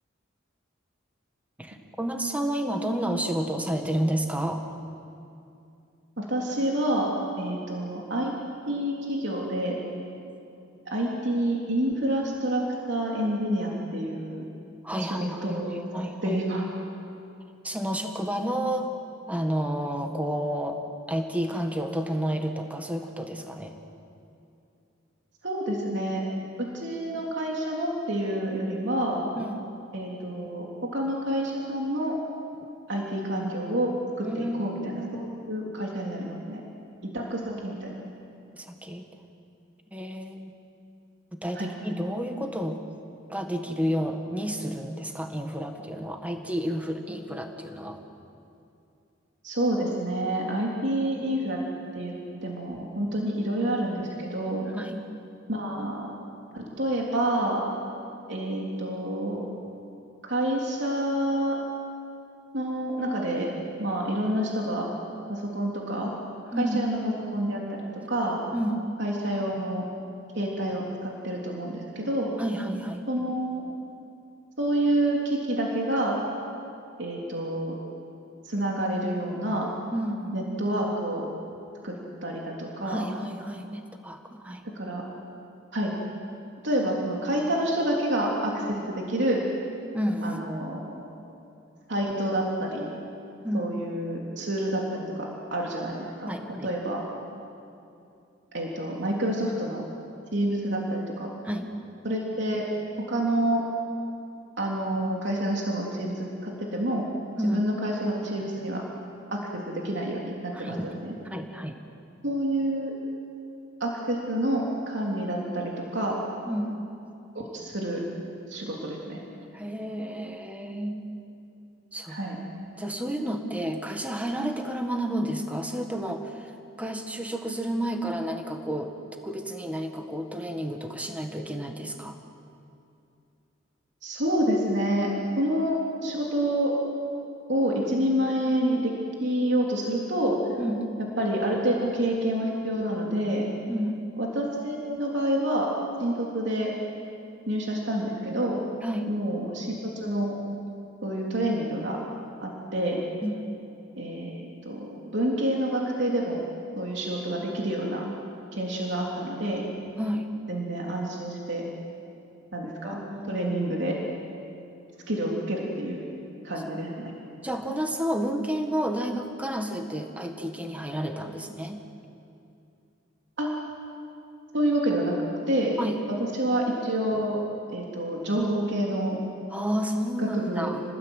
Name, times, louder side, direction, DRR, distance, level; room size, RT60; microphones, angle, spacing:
voice 1, 1.6-4.6 14.8-15.6 15.9-16.4 17.6-18.9 19.3-20.8 21.1-23.7 29.4-29.7 34.2-35.2 38.5-39.0 39.9-40.5 41.3-42.8 43.3-48.0 54.7-55.0 66.5-66.8 68.5-68.9 72.4-73.1 79.9-80.3 82.8-84.6 89.9-90.3 93.4-93.7 96.2-96.7 101.4-101.7 107.4-107.6 110.5-110.9 111.2-111.8 116.5-116.8 119.5-121.2 121.9-122.2 122.8-126.5 126.8-128.9 129.2-132.2 140.6-140.8 143.7-144.0 148.8-149.1 153.2-153.4 160.0-160.3 162.8-163.4 167.4-171.8 175.8-176.0 179.5-180.8, equal, 5° right, 4 dB, 1.6 m, -30 dB
voice 2, 6.2-8.4 8.7-9.8 10.8-14.4 15.0-15.8 16.2-16.6 25.4-26.2 26.6-29.3 29.9-30.6 30.9-32.2 32.9-36.6 37.1-37.9 41.5-41.7 49.4-51.6 51.9-52.1 52.4-54.7 55.5-56.1 56.5-57.6 58.3-59.4 60.2-61.6 62.5-63.5 63.8-64.9 65.3-66.1 66.6-67.8 68.1-68.4 69.0-69.8 70.3-72.3 73.1-73.6 74.6-76.2 77.0-77.8 78.4-79.7 80.3-81.3 81.8-81.9 82.2-83.0 84.7-85.1 85.7-85.9 86.6-89.4 90.2-91.1 91.9-92.9 93.5-96.3 96.6-97.0 98.5-99.8 100.3-101.3 102.0-102.6 103.0-103.6 104.6-107.1 107.4-108.8 109.3-111.1 112.2-112.9 113.8-116.2 117.3-118.0 118.5-119.2 122.1-122.4 134.0-135.1 135.3-136.7 137.5-140.4 141.2-143.5 144.2-145.7 146.0-146.7 147.5-148.6 149.1-150.4 151.0-152.0 152.4-153.0 153.9-154.3 154.6-156.4 156.7-158.0 158.5-159.6 160.5-161.6 162.5-163.0 163.3-164.0 165.1-166.0 166.4-167.1 173.4-173.5 174.5-175.1 175.5-175.8 176.1-177.4 177.7-179.2 180.2-180.7, right 1 dB, 60° right, -2 dB, 3.4 m, -28 dB
28.5 x 19.5 x 9.1 m, 2.6 s
head